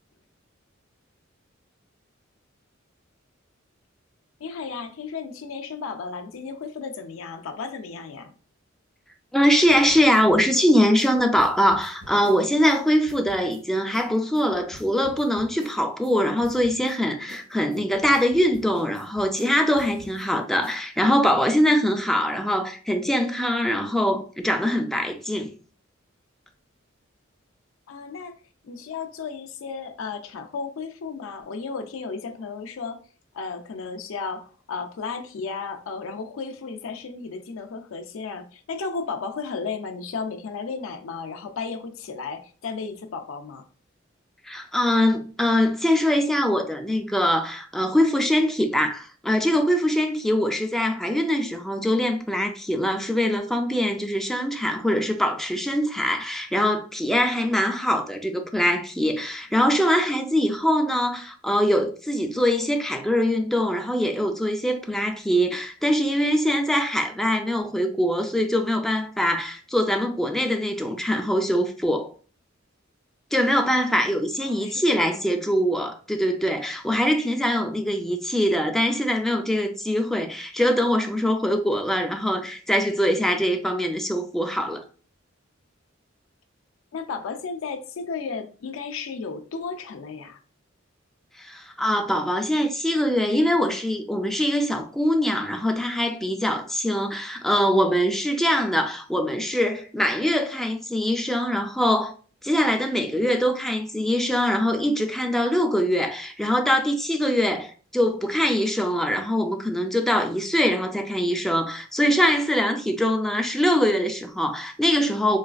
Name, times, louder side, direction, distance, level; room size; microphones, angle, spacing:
voice 1, 4.4-8.3 27.9-28.3 28.6-33.0 33.3-43.6 74.4-75.3 86.9-90.4, left 5 dB, 85° left, 0.4 m, -34 dB
voice 2, 9.3-25.5 44.4-72.1 73.3-84.8 91.4-102.1 102.4-115.4, equal, ahead, 0.3 m, -23 dB
sound 1, 9.7-12.8 13.1-13.6 13.9-14.1 14.3-16.1 16.4-17.0 17.3-20.3 20.6-20.8, equal, 85° right, 1.3 m, -47 dB
3.9 x 2.4 x 2.3 m
head